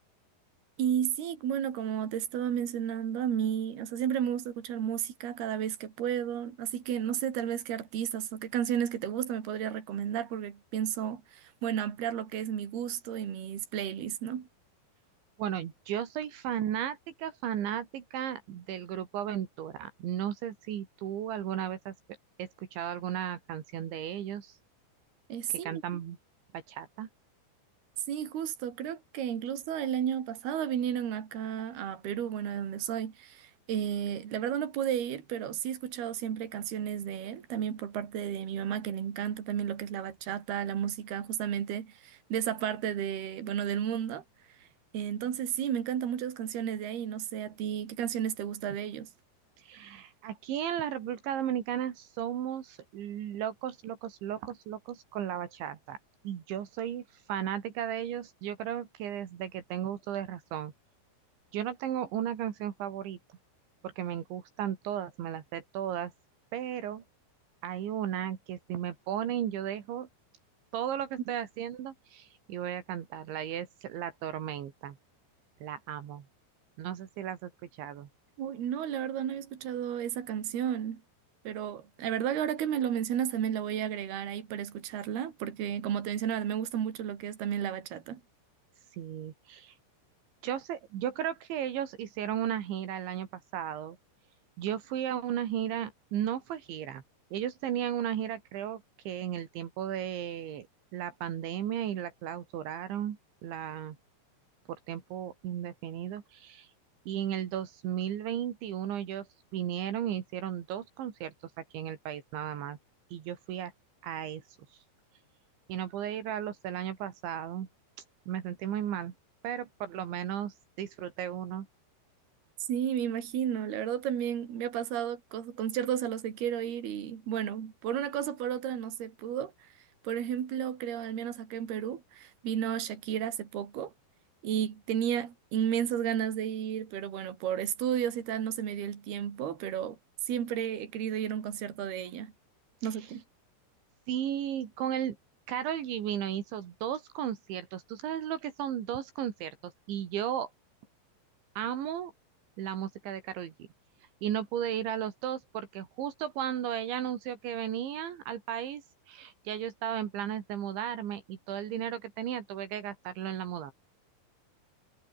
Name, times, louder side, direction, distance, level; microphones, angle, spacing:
voice 1, 0.8-14.5 25.3-25.8 28.1-44.2 44.9-49.1 78.4-81.0 81.4-88.2 122.7-129.5 130.0-133.9 134.4-140.0 140.3-142.3 142.8-143.2, right 9 dB, 60° right, 4.6 m, -33 dB
voice 2, 15.4-21.9 22.4-24.6 25.6-26.2 26.5-27.1 49.6-56.0 56.2-57.0 57.3-60.7 61.5-63.2 63.8-66.1 66.5-67.0 67.6-70.1 70.7-75.0 75.6-76.2 76.8-77.5 77.8-78.1 88.9-89.7 90.4-93.3 93.5-94.0 94.6-97.0 97.3-100.7 100.9-104.0 104.7-106.7 107.1-109.3 109.5-111.3 111.7-112.8 113.1-113.7 114.0-114.4 115.7-117.7 118.3-119.1 119.4-121.7 144.1-145.2 145.5-150.5 151.6-152.1 152.6-153.7 154.2-158.8 159.1-163.7, right 10 dB, 80° right, 4.7 m, -35 dB
omnidirectional pair, 5.2 m